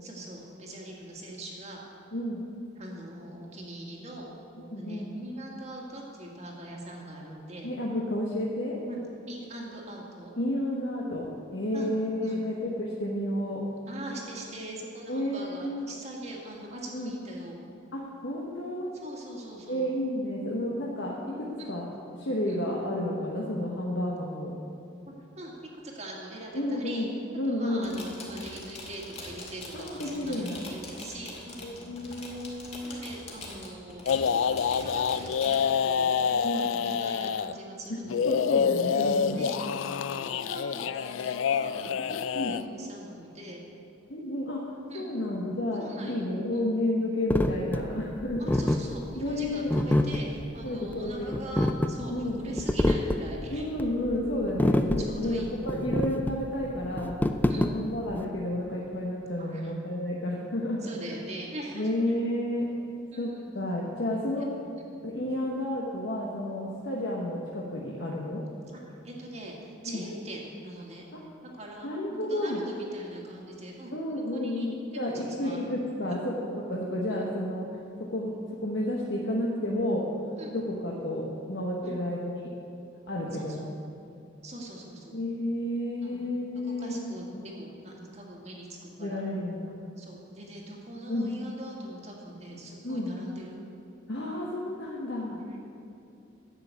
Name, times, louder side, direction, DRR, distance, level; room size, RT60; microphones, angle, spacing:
voice 1, 0.0-1.8 2.8-4.2 4.6-7.7 8.9-10.3 11.7-11.9 12.2-12.4 13.9-17.6 18.9-19.9 21.6-21.7 22.5-22.6 25.1-25.5 25.8-27.1 27.4-31.9 32.8-38.6 39.3-39.6 40.1-43.6 44.9-45.1 45.8-46.7 48.4-53.7 55.0-55.5 55.9-56.0 57.5-57.7 59.4-59.7 60.8-61.9 63.1-63.5 64.1-64.5 64.8-64.9 68.7-71.1 71.5-76.2 77.1-77.3 80.4-80.6 81.8-82.0 83.2-83.7 84.4-85.2 86.0-86.2 86.6-89.2 90.0-93.6 95.4-95.6, right 1 dB, 35° right, -2 dB, 1.7 m, -42 dB
voice 2, 2.1-2.4 4.6-5.1 7.6-8.8 10.4-13.6 15.1-15.7 16.9-17.1 17.9-18.9 19.7-21.9 22.2-24.6 26.5-27.9 29.7-30.6 31.6-32.9 36.4-36.7 38.2-39.4 42.3-42.6 44.1-44.6 44.9-48.4 49.2-49.7 50.6-51.5 52.1-52.4 53.5-57.1 57.6-60.8 61.7-62.7 63.2-64.5 65.0-68.4 69.8-70.0 71.1-71.2 71.8-72.6 73.9-76.4 76.6-77.6 78.1-80.1 80.5-82.5 83.1-83.6 85.1-87.4 89.0-89.8 91.1-91.3 92.8-93.1 94.1-95.4, left 1 dB, 60° left, -3 dB, 1.2 m, -31 dB
sound 1, 27.7-35.6, left 2 dB, 35° left, 2.0 m, -43 dB
sound 2, 34.1-37.5 38.0-42.6, left 7 dB, 80° left, 0.4 m, -27 dB
sound 3, 47.3-58.2, left 1 dB, 10° left, 0.4 m, -27 dB
10.5 x 7.4 x 8.1 m, 2.7 s
head